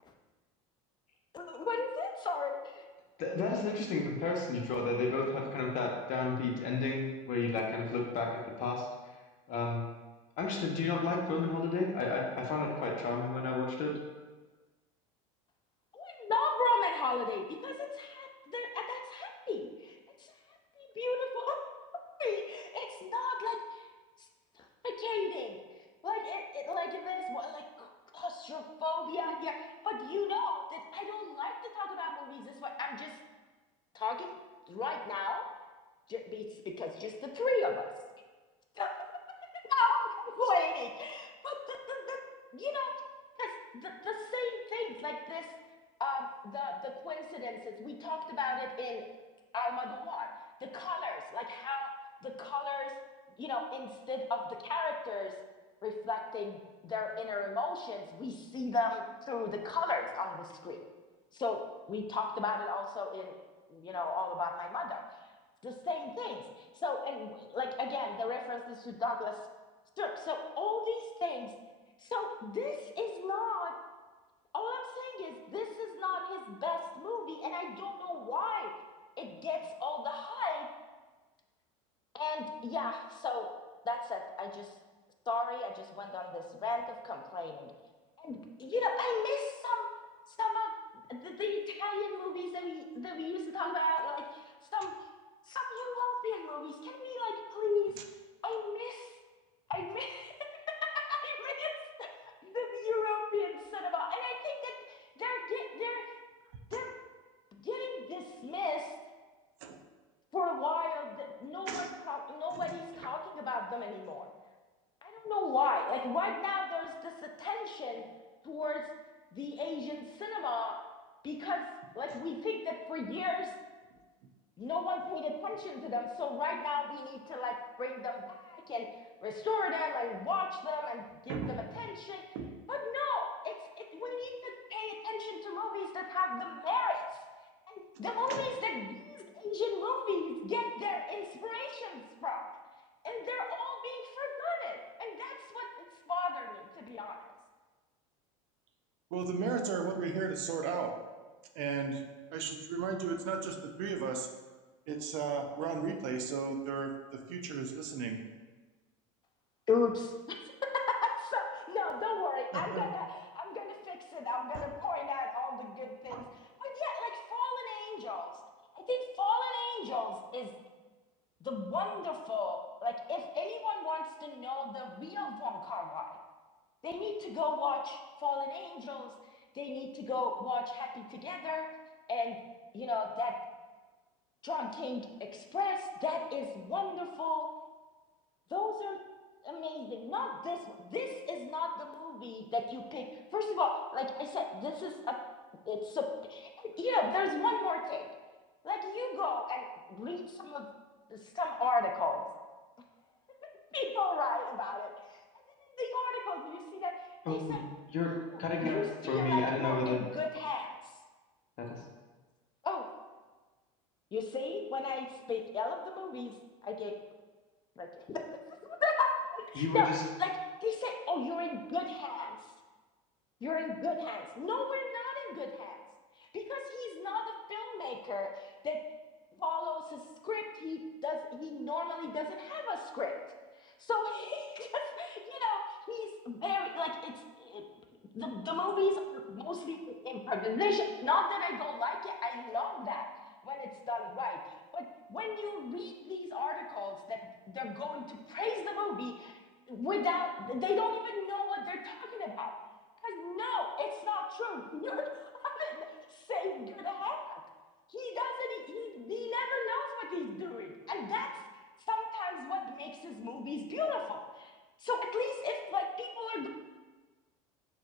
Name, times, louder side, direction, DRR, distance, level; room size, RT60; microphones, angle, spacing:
voice 1, 1.3-2.8 15.9-19.9 20.8-21.6 22.2-23.8 24.8-25.6 26.0-33.1 33.9-34.3 34.7-35.4 36.1-36.4 36.8-37.9 38.8-39.1 39.6-42.2 42.5-42.9 43.4-45.4 46.0-49.0 49.5-50.3 50.6-51.9 52.2-52.9 53.4-55.3 55.8-56.6 56.8-60.8 61.3-61.6 61.9-63.3 63.7-65.0 65.6-66.4 66.8-69.3 70.0-71.5 72.1-73.7 74.5-78.7 79.2-80.7 82.1-83.5 83.9-84.7 85.3-87.7 88.2-89.9 90.4-90.7 91.1-94.4 94.7-94.9 95.5-97.9 98.4-99.1 99.7-100.3 100.7-102.1 102.4-106.1 106.7-106.9 107.6-108.9 110.3-114.3 115.0-118.0 118.4-118.8 119.3-120.8 121.2-121.6 122.0-123.5 124.6-128.9 129.2-132.2 132.7-137.0 137.7-142.5 143.0-145.7 146.1-147.2 159.7-160.4 160.7-163.1 163.3-166.2 166.6-168.3 168.7-170.5 171.4-176.2 176.8-179.1 179.5-181.7 182.1-182.4 182.7-183.3 184.4-185.0 185.3-187.5 188.5-189.0 189.4-193.0 193.3-195.1 195.7-198.1 198.6-200.7 201.1-202.2 203.7-204.9 205.7-206.9 207.3-207.6 208.6-210.7 212.6-212.8 214.1-216.3 216.6-216.9 217.8-218.4 218.7-219.9 220.2-220.3 220.6-222.4 223.4-225.8 226.3-228.8 229.4-233.1 233.8-235.6 235.9-237.1 237.4-237.6 238.1-243.1 243.4-244.4 244.7-244.8 245.1-247.2 247.5-249.4 249.7-252.5 253.0-257.4 257.9-261.3 261.9-264.5 264.8-266.5, left 4 dB, 25° left, 4 dB, 0.5 m, -35 dB
voice 2, 3.2-8.9 9.5-9.8 10.4-14.0 207.3-207.6 207.9-210.0 211.6-211.8 219.5-220.0, left 4 dB, 50° left, 1 dB, 0.9 m, -33 dB
voice 3, 131.3-131.8 132.3-132.5 138.3-138.4 149.1-150.9 151.5-152.0 152.3-154.3 154.9-158.2 162.5-162.9 164.5-164.6 166.1-166.2, right 5 dB, 70° right, 5 dB, 0.6 m, -35 dB
6.3 x 2.8 x 2.4 m, 1.3 s
hypercardioid pair, 80°, 17 cm